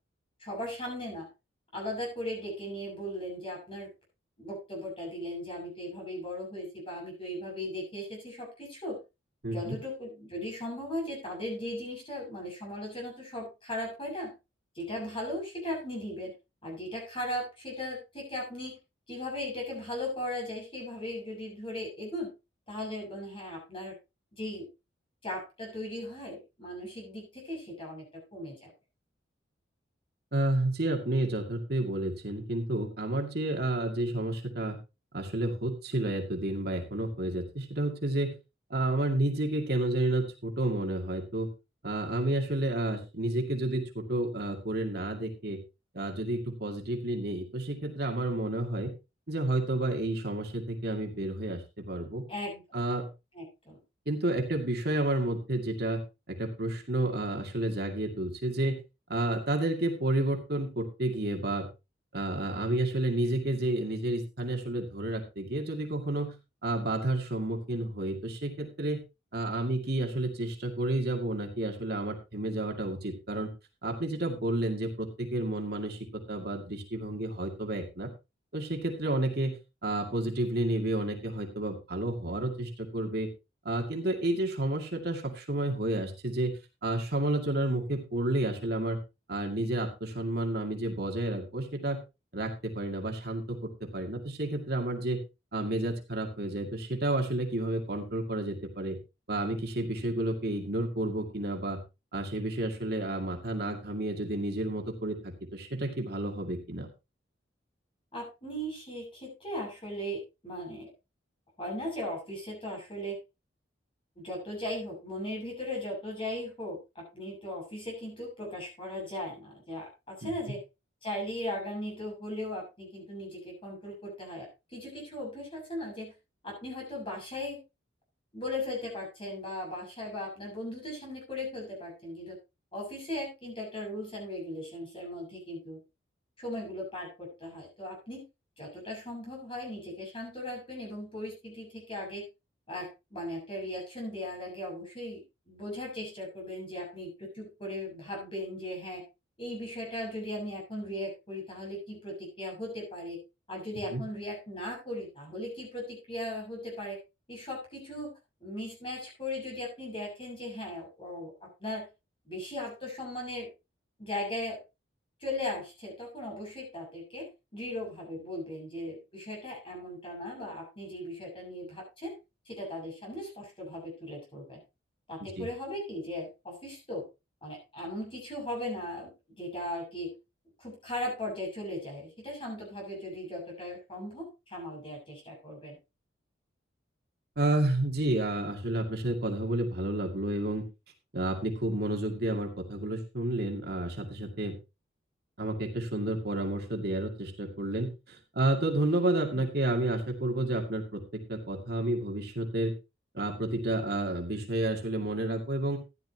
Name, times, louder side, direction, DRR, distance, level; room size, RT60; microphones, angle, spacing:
voice 1, 0.4-1.3 1.7-3.9 4.4-9.0 9.5-14.3 14.8-16.3 16.6-18.8 19.1-22.3 22.7-23.9 24.4-24.7 25.2-28.7 52.3-52.6 53.3-53.8 108.1-110.9 111.6-113.2 114.2-120.6 121.0-124.5 124.7-126.1 126.4-127.6 128.3-132.4 132.7-135.8 136.4-138.2 138.6-142.3 142.7-149.0 149.4-153.2 153.5-157.0 157.3-158.1 158.4-161.3 161.6-161.9 162.3-163.5 164.0-164.6 165.2-172.2 172.5-174.6 175.1-177.0 177.4-180.1 180.6-185.8, left 1 dB, 30° left, 0 dB, 7.0 m, -38 dB
voice 2, 9.4-9.8 30.3-34.8 35.1-38.4 38.7-41.5 41.8-45.6 45.9-48.9 49.3-52.2 52.7-53.1 54.1-56.0 56.3-58.8 59.1-61.7 62.1-66.3 66.6-69.0 69.3-73.5 73.8-78.1 78.5-83.3 83.6-86.5 86.8-89.0 89.3-92.0 92.3-95.2 95.5-99.0 99.3-101.8 102.1-106.9 120.2-120.5 153.9-154.0 175.2-175.5 187.4-190.6 191.1-194.6 195.4-201.0 201.3-202.7 203.1-205.8, right 1 dB, 55° right, 2 dB, 2.2 m, -31 dB
14.5 x 11.0 x 2.9 m, 0.26 s
head